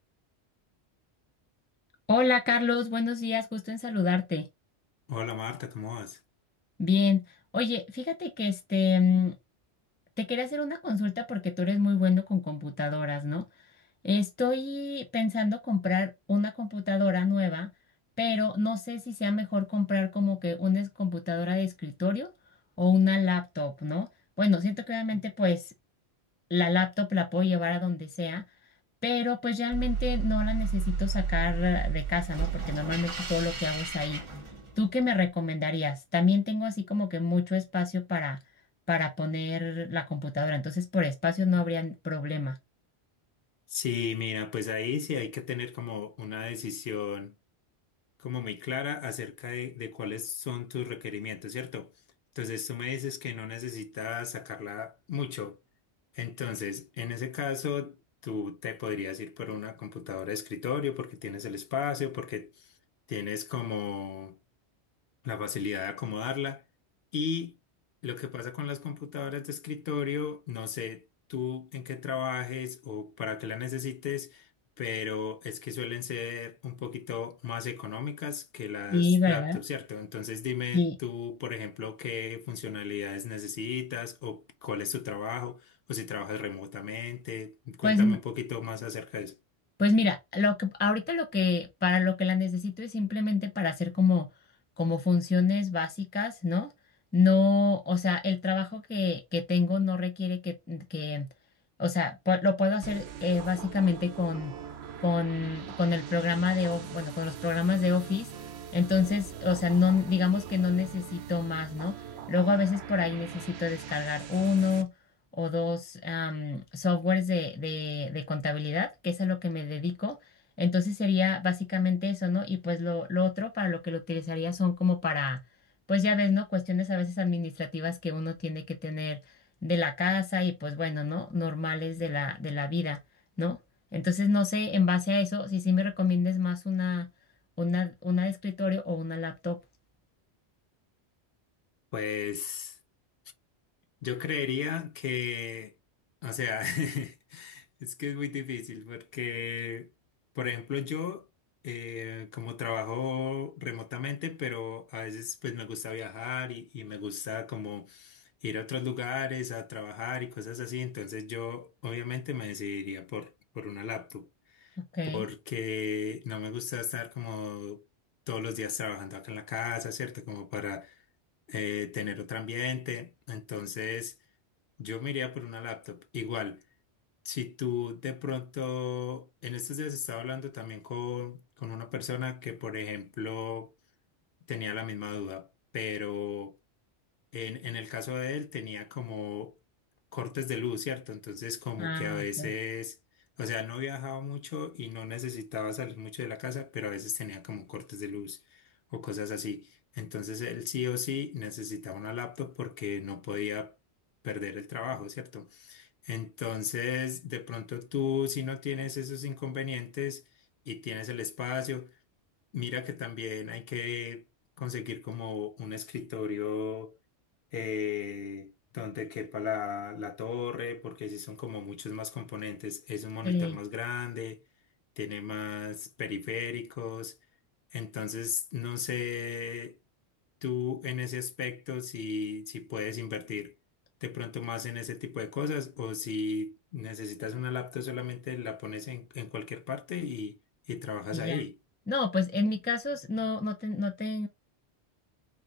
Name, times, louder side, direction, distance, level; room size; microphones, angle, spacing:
voice 1, 2.1-4.5 6.8-7.2 7.5-9.3 10.2-13.4 14.0-17.7 18.2-22.3 22.8-24.1 24.4-25.7 26.5-28.4 29.0-34.2 34.8-38.4 38.9-42.5 78.9-79.6 80.7-81.0 87.8-88.2 89.8-94.3 94.8-96.7 97.1-101.3 101.8-104.5 105.0-108.3 108.7-111.9 112.3-114.9 115.4-120.1 120.6-125.4 125.9-129.2 129.6-133.0 133.4-133.6 133.9-137.1 137.6-139.6 164.9-165.3 191.8-192.5 223.2-223.6 241.1-241.4 241.9-244.3, left 4 dB, 15° left, 0.3 m, -27 dB
voice 2, 5.1-6.2 43.7-47.3 48.2-51.9 52.4-55.6 56.1-58.0 58.2-62.7 63.1-64.4 65.2-66.6 67.1-67.6 68.0-71.0 71.3-74.5 74.8-89.4 141.9-142.8 144.0-145.7 146.2-149.9 150.4-151.3 151.6-164.3 164.5-164.7 165.0-167.8 168.3-171.0 171.5-174.1 174.8-176.6 177.3-183.7 184.5-185.5 185.7-186.6 187.3-189.6 190.1-193.0 193.4-203.7 204.2-210.2 210.7-211.9 212.5-214.3 214.6-217.0 217.5-224.4 225.0-227.1 227.7-229.8 230.4-233.5 234.0-240.4 240.7-241.6, left 8 dB, 65° left, 0.7 m, -35 dB
sound 1, 29.7-35.0, right 6 dB, 30° right, 0.8 m, -32 dB
sound 2, 102.8-114.8, right 8 dB, 70° right, 0.8 m, -42 dB
4.2 x 2.4 x 3.8 m
omnidirectional pair, 1.2 m